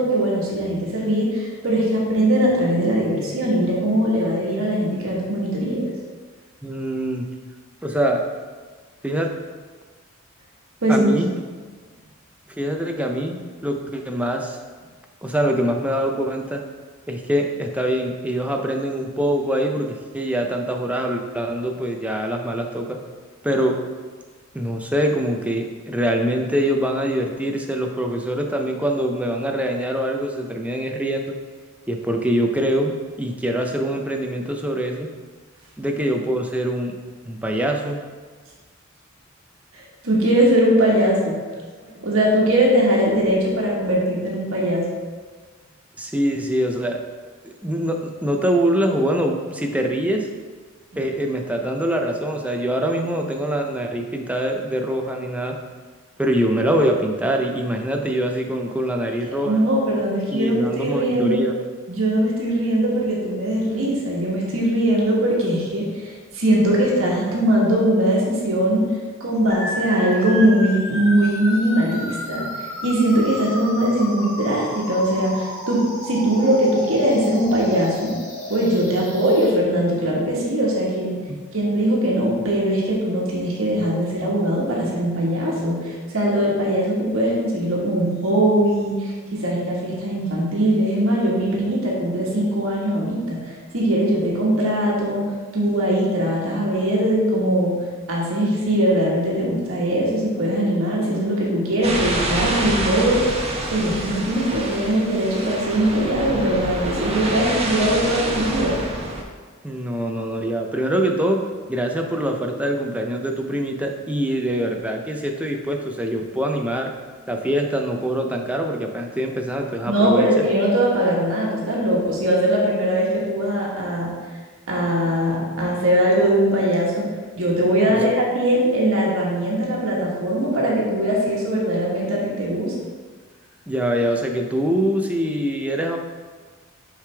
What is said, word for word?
que bueno, sí, la gente se ríe, pero es que aprenden a través de la diversión y mira cómo le va a ir a la gente que va a tus monitorías. Mm, o sea, fíjate, Pues a mí, fíjate que a mí lo que más, o sea, lo que más me he dado cuenta es que está bien, ellos aprenden un poco ahí porque es que ya tantas horas hablando, pues ya las malas toca, pero no sé, como que realmente ellos van a divertirse, los profesores también cuando me van a regañar o algo se terminan es riendo, y es porque yo creo y quiero hacer un emprendimiento sobre eso, de que yo puedo ser un, un payaso. tú quieres ser un payaso. O sea, tú quieres dejar el derecho para convertirte en un payaso. Sí, sí, o sea, no, no te burles o bueno, si te ríes, eh, eh, me estás dando la razón. O sea, yo ahora mismo no tengo la nariz pintada de, de roja ni nada, pero yo me la voy a pintar. Y, imagínate yo así con, con la nariz roja No, perdón, es que yo y no me dando estoy riendo. monitoría. Yo no me estoy riendo porque tú me des risa. Yo me estoy riendo porque es que siento que estás tomando una decisión con base a algo muy, muy minimalista. Y siento que estás tomando una decisión muy drástica. O sea, tú, si tú lo que tú quieres es ser un payaso, pues yo te apoyo, Fernando, claro que sí. O sea, que, ¿quién me dijo que no? Pero es que tú no tienes que dejar de ser abogado para ser un payaso. O sea, lo del payaso tú puedes conseguirlo como un hobby, quizás en las fiestas infantiles. Es más, yo, mi primita cumple cinco años ahorita. Si quieres, yo te contrato, tú ahí tratas a ver cómo haces, si verdaderamente te gusta eso, si puedes animar, si eso es lo que tú quieres, si te casas y todo. Pues tú tienes que tener el derecho para ser un payaso, pero para decir verdad, yo hago toda tu vida. No, no, no, ya. Primero que todo, gracias por la oferta del cumpleaños de tu primita y de verdad que sí estoy dispuesto. O sea, yo puedo animar la fiesta, no cobro tan caro porque apenas estoy empezando, entonces No, pero es aprovecha. que yo no te voy a pagar nada, tú estás loco. Si va a ser la primera vez que tú vas a, a, a- a hacer algo de un payaso, yo te voy a dar a ti el- el- la herramienta, la plataforma para que tú veas si eso verdaderamente a ti te gusta. Ya, ya, o sea que tú si eres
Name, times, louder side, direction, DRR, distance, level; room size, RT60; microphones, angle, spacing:
voice 1, 0.0-5.8 10.8-11.1 39.7-41.4 41.8-44.9 59.2-61.4 61.9-68.9 69.2-72.5 72.8-78.2 78.5-81.2 81.5-103.4 103.7-108.8 119.9-124.1 124.7-127.1 127.4-132.7, right 1 dB, 80° right, -3 dB, 1.5 m, -21 dB
voice 2, 6.6-7.2 7.8-8.2 9.0-9.3 10.9-11.3 12.6-14.6 15.2-16.6 17.1-23.0 23.4-23.8 24.5-31.3 31.9-35.1 35.8-36.9 37.2-38.0 46.0-47.0 47.4-50.3 51.0-55.6 56.2-59.6 60.3-61.5 81.3-81.4 109.6-116.9 117.3-120.3 127.9-128.0 133.7-136.0, right 1 dB, 5° right, 2 dB, 0.5 m, -24 dB
sound 1, 69.5-79.5, equal, 80° left, 1.7 m, -32 dB
sound 2, 101.8-109.2, right 1 dB, 30° right, 0.9 m, -27 dB
6.6 x 5.0 x 3.4 m, 1.4 s
head